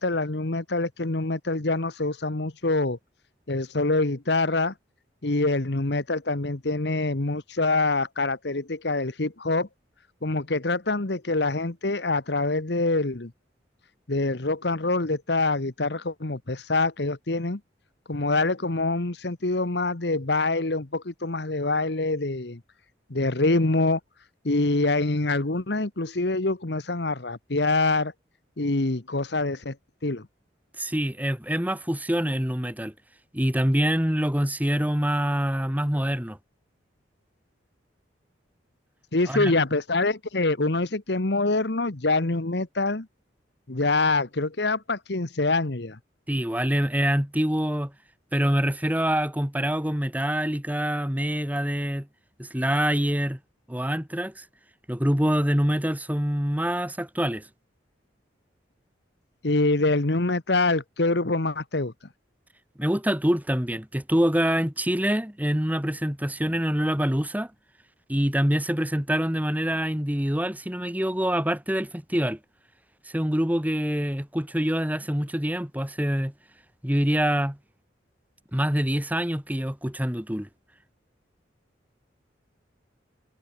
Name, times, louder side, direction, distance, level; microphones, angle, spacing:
voice 1, 0.0-3.0 3.5-4.7 5.2-9.7 10.2-13.3 14.1-17.6 18.1-22.6 23.1-24.0 24.4-28.1 28.6-29.7 30.0-30.3 39.1-43.1 43.7-46.0 59.4-61.9, left 2 dB, 60° left, 1.3 m, -25 dB
voice 2, 30.8-32.9 33.3-36.4 39.3-39.5 46.3-47.9 48.3-52.1 52.4-53.4 53.7-54.5 54.9-57.5 62.8-67.5 68.1-72.4 73.1-76.3 76.8-77.6 78.5-80.5, equal, 10° right, 1.9 m, -25 dB
head